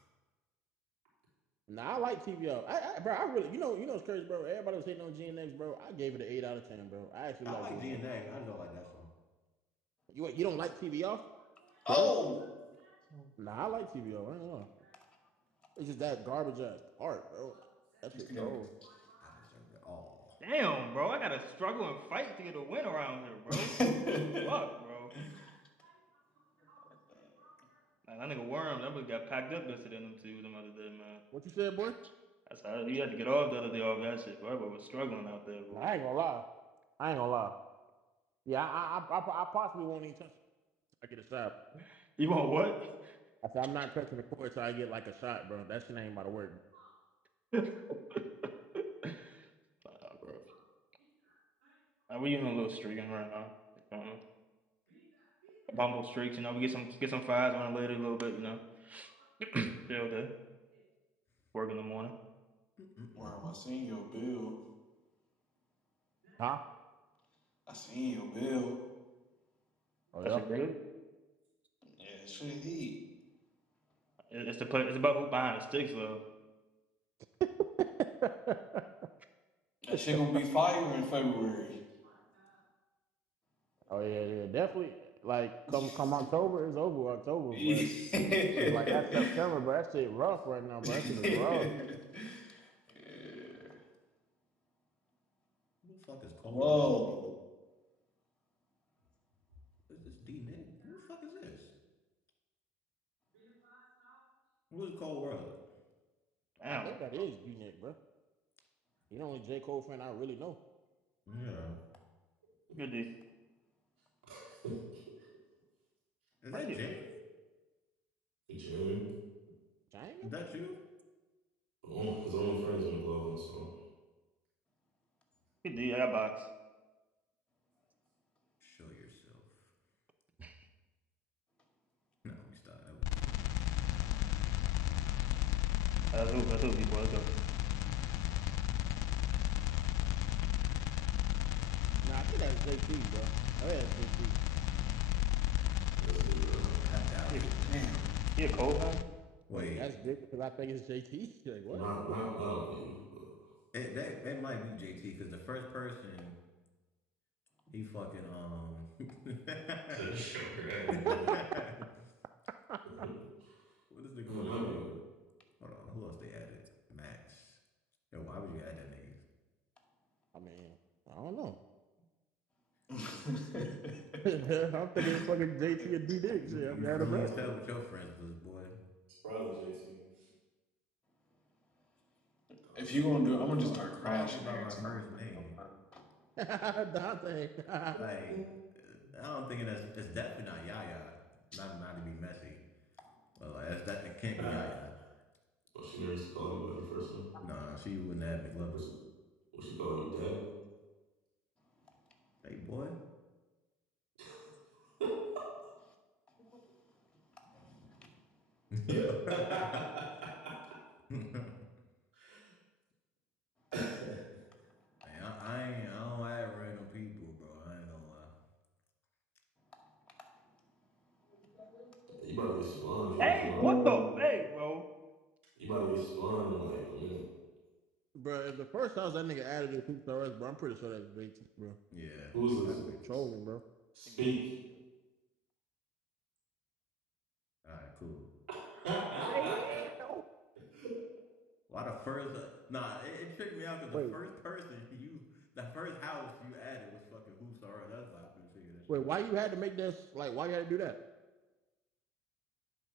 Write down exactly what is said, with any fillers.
Nah, I like T V O. I, I, bro, I really, you know, you know what's crazy, bro? Everybody was hating on G N X, bro. I gave it an eight out of ten, bro. I actually I like, like G N X. I don't like that song. You you don't like T V O? Oh. Nah, I like T V O. I don't know. It's just that garbage ass art, bro. That's just cold. Oh. Damn, bro. I gotta struggle and fight to get a win around here, bro. Fuck, bro. Man, that nigga Worm, that boy got packed up yesterday in them two them other day, man. What you said, boy? That's how he had to get off the other day off that shit, bro. That boy was struggling out there, bro. I ain't gonna lie. I ain't gonna lie. Yeah, I I, I, I possibly won't even touch it. I get a shot. You want what? I said, I'm not touching the court so I get like a shot, bro. That shit ain't about to work. Nah, bro. Nah, we in a little streaking right now. Uh-huh. Bumble streaks, you know. We get some get some fives on it later a little bit, you know. Still there. Work in the morning. Wow, I seen your bill. Huh? I seen your bill. Oh, yeah? That's good? Yeah, it's for the Heat. It's the it's about who behind the sticks, though. That shit gonna be fire in February. Oh yeah, yeah, definitely. Like come come October, it's over. October, bro. Like that's September, but that shit rough right now, bro. That shit is rough. Yeah. Who the fuck is Cole? Whoa. What is this D-Nick? Who the fuck is this? Who is Cole World? I think that is D-Nick, bro. He the only J. Cole fan I really know. Yeah. Good D. Is that James? James? James? Is that you? Oh, because I'm with friends in the club, so. Good D, I got box. Show yourself. No, we start. That's who, that's who people, let's go. Nah, I think that's J T, bro. Oh, yeah, that's J T. Damn. He a cold man? Wait. That's big because I think it's J T. Like, what? Not, not, not it, that, that might be J T because the first person, he fucking, um. What is the going on? Hold on, who else they added? Max. Yo, why would you add that nigga? I mean, I don't know. I'm thinking fucking J T and D-Nick shit. I'm out of breath. Tell what your friends was, boy. Probably J T. If you gonna do it, I'm gonna just start crashing about my first name. Dante. Like, I don't think that's it's definitely not Yaya. Not not to be messy. But like that's that it can't be Yaya. Well, she never called you by the first name? Nah, she wouldn't have McLovin. What she called you, Dad? Hey, boy. Man, I, I ain't, I don't have random people, bro. I ain't gonna lie. You better respond. Hey, what the? Hey, bro. You better respond in like a minute. Bro, if the first house that nigga added to Super Star S, bro, I'm pretty sure that's J T, bro. Yeah. Who's this? Trolling, bro. Speak. Alright, cool. Why the first? Uh, nah, it, it tricked me out because the first person you, the first house you added was fucking Who Star. That's why I couldn't figure that. Wait, why you had to make this? Like, why you had to do that?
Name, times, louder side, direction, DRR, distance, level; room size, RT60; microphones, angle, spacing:
voice 1, 1.7-8.0 10.1-11.2 11.9-12.1 13.4-14.7 15.8-17.5 18.0-18.7 31.3-32.0 35.7-36.4 37.0-37.6 38.5-40.3 41.1-41.5 43.4-46.6 66.4-66.6 70.1-70.4 77.4-77.5 77.8-78.8 79.9-80.2 83.9-87.8 88.6-91.7 106.7-107.9 109.1-110.5 119.9-120.3 142.0-143.3 143.6-144.4 149.5-151.9 161.1-161.4 162.7-163.1 170.3-170.7 171.1-171.6 174.2-177.3 186.4-188.0 228.1-231.3 231.6-231.8 233.1-233.6 239.3-240.2 243.9-244.2 248.9-250.9, right 9 dB, 50° right, 11 dB, 0.3 m, -37 dB
voice 2, 7.4-9.1 19.2-20.4 62.8-63.4 95.8-96.9 99.9-101.7 104.7-105.5 111.3-111.8 116.4-117.2 120.2-120.7 128.6-129.4 132.2-133.7 146.8-147.5 149.5-149.9 153.7-156.3 157.7-160.7 161.1-161.7 163.9-165.0 165.6-166.6 166.9-167.6 168.1-169.1 176.3-178.8 183.3-185.5 187.9-188.4 188.8-191.1 191.5-192.6 193.4-194.9 197.4-198.8 202.4-203.0 208.7-209.8 211.1-211.5 215.0-218.3 231.9-233.0 237.6-238.3 241.7-249.2, left 3 dB, 35° left, 2 dB, 2.1 m, -44 dB
voice 3, 11.9-12.4 18.1-18.6 23.5-24.5 25.1-25.5 63.2-64.5 67.7-68.8 72.0-72.9 79.8-81.8 87.5-89.4 90.8-91.7 92.1-92.6 93.1-93.7 96.5-97.4 147.6-148.0 172.9-174.2 175.0-175.3 175.8-175.9 182.8-184.9 185.6-186.0 191.5-191.6 206.5-206.6 221.7-222.2 223.6-224.0, left 1 dB, 15° left, 2 dB, 2.1 m, -34 dB
voice 4, 18.8-19.4 23.5-23.6 25.3-25.4 25.8-25.9 26.7-26.8 27.4-27.5 29.3-29.4 32.6-32.8 46.7-46.9 50.5-50.6 51.6-51.7 54.9-55.0 55.4-55.6 60.7-60.8 66.2-66.4 82.0-82.6 100.8-101.0 103.3-104.2 111.3-111.4 114.3-115.0 118.5-119.1 121.8-123.7 145.9-146.8 151.7-153.3 159.9-161.3 163.0-163.1 164.3-164.8 177.1-177.5 179.2-180.1 182.6-183.1 188.3-188.4 189.0-189.1 194.4-194.6 195.7-197.3 198.7-198.9 199.5-200.4 204.2-204.5 205.0-205.1 208.9-209.8 210.4-210.5 212.1-212.5 213.7-214.4 222.2-223.6 225.6-227.2 232.3-232.8 233.1-233.2 233.9-234.4 238.5-239.8 240.7-240.9, right 3 dB, 90° right, -6 dB, 3.3 m, -39 dB
voice 5, 20.4-23.7 24.4-25.1 28.1-31.2 32.5-35.9 41.7-41.8 42.2-43.2 47.5-49.4 49.8-50.4 52.1-53.5 53.9-54.2 55.7-59.1 59.4-60.3 61.5-62.1 63.4-63.5 70.2-70.7 74.3-76.2 106.6-107.2 112.8-113.1 116.5-116.8 125.6-126.5 130.4-130.5 136.1-137.2 147.3-147.4 148.4-149.1 223.2-224.8 234.1-234.2, right 2 dB, 25° right, 7 dB, 1.0 m, -36 dB
sound 1, 133.0-149.0, left 14 dB, 65° left, 0.4 m, -33 dB
10.0 x 4.3 x 5.8 m, 1.2 s
hypercardioid pair, 65°, 6 cm